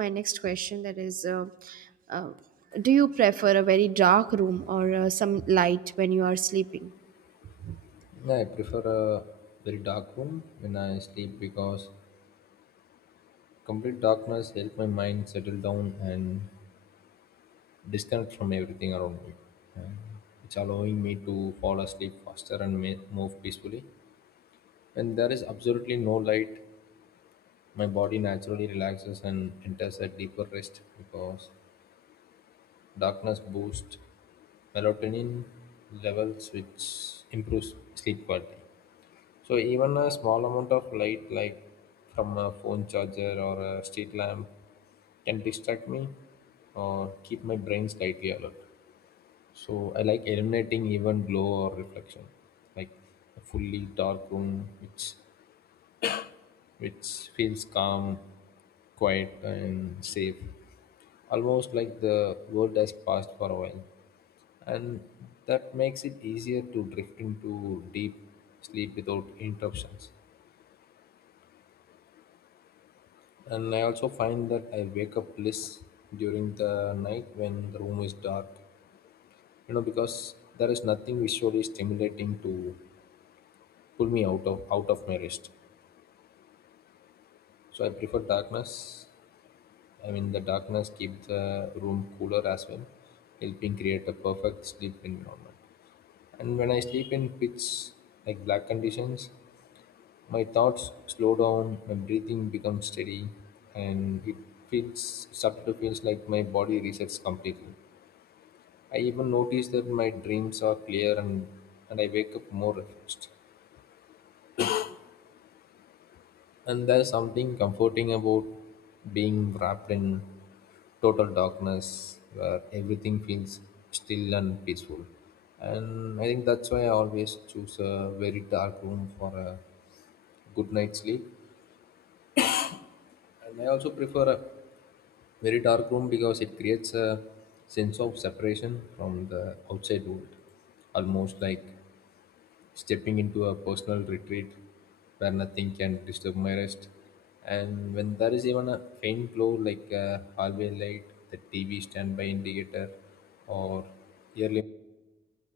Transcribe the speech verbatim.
My next question that is, uh, uh, do you prefer a very dark room or uh, some light when you are sleeping? Yeah, I prefer a very dark room when I sleep because complete darkness helps my mind settle down and disconnect from everything around me. And it's allowing me to fall asleep faster and ma- move peacefully. When there is absolutely no light, my body naturally relaxes and enters a deeper rest because darkness boosts melatonin levels, which improves sleep quality. So even a small amount of light, like from a phone charger or a street lamp, can distract me or keep my brain slightly alert. So I like eliminating even glow or reflection, like a fully dark room, which which feels calm, quiet, and safe, almost like the world has passed for a while, and that makes it easier to drift into deep sleep without interruptions. And I also find that I wake up less during the night when the room is dark, you know, because there is nothing visually stimulating to pull me out of out of my rest. So I prefer darkness. I mean, the darkness keeps the room cooler as well, helping create a perfect sleep environment. And when I sleep in pitch like black conditions, my thoughts slow down, my breathing becomes steady, and it feels subtly feels like my body resets completely. I even notice that my dreams are clear and, and I wake up more refreshed. And there's something comforting about being wrapped in total darkness where everything feels still and peaceful. And I think that's why I always choose a very dark room for a good night's sleep. And I also prefer a very dark room because it creates a sense of separation from the outside world, almost like stepping into a personal retreat where nothing can disturb my rest. And when there is even a faint glow like a hallway light, the T V standby indicator, or early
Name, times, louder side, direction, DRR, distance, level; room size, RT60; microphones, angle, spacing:
voice 1, 0.0-2.3 2.7-6.9 7.7-7.8, right 9 dB, 60° right, 17 dB, 0.4 m, -25 dB
voice 2, 7.9-9.3 9.6-11.9 13.7-16.5 17.8-19.3 19.7-20.2 20.5-23.8 24.9-26.5 27.7-30.7 31.0-31.5 32.9-33.9 34.7-35.5 35.9-38.5 39.1-41.6 42.1-44.5 45.3-46.1 46.7-48.5 49.5-52.3 52.8-52.9 53.5-54.7 55.0-55.2 56.0-56.3 56.8-58.2 59.0-60.5 61.3-63.8 64.7-68.2 68.6-70.1 73.5-75.8 76.1-78.5 79.7-82.8 83.9-85.5 87.7-89.1 90.0-95.5 96.3-97.9 98.2-99.9 100.2-103.3 103.7-107.7 108.0-108.1 108.4-108.6 108.9-111.5 111.9-113.3 113.7-115.5 115.8-116.2 116.6-118.5 119.0-120.4 120.7-123.6 123.9-125.1 125.6-129.6 129.9-130.1 130.5-131.2 132.4-133.0 133.4-134.5 135.4-137.3 137.7-140.3 140.9-141.7 142.8-144.6 145.2-146.9 147.4-151.0 151.3-152.9 153.5-153.9 154.3-154.6, left 10 dB, 75° left, 14 dB, 0.5 m, -30 dB
20.5 x 8.1 x 6.3 m, 1.2 s
cardioid pair, 75°, 16 cm